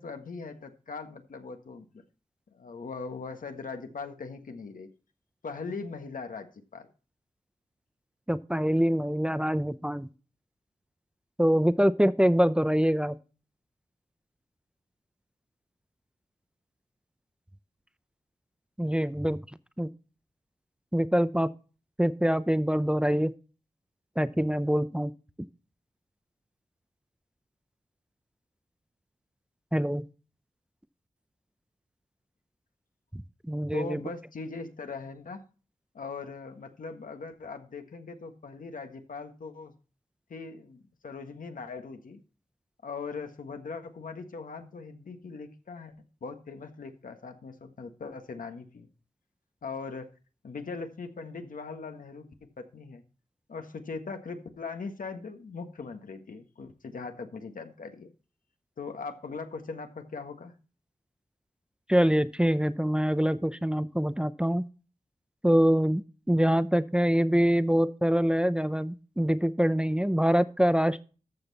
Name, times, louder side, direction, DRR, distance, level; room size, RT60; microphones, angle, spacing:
voice 1, 0.0-2.0 2.5-4.9 5.4-6.9 33.7-35.4 35.9-39.7 40.3-42.2 42.8-45.9 46.2-48.9 49.6-50.1 50.4-52.3 52.6-53.0 53.5-58.1 58.8-60.5, left 4 dB, 80° left, 6 dB, 1.5 m, -40 dB
voice 2, 8.3-10.1 11.4-13.2 18.8-19.4 19.8-19.9 20.9-21.5 22.0-23.3 24.2-25.1 29.7-30.1 33.1-34.0 61.9-64.6 65.4-66.0 66.3-71.0, equal, 5° right, 14 dB, 0.6 m, -25 dB
14.0 x 5.8 x 4.1 m, 0.35 s
cardioid pair, 50°, 14 cm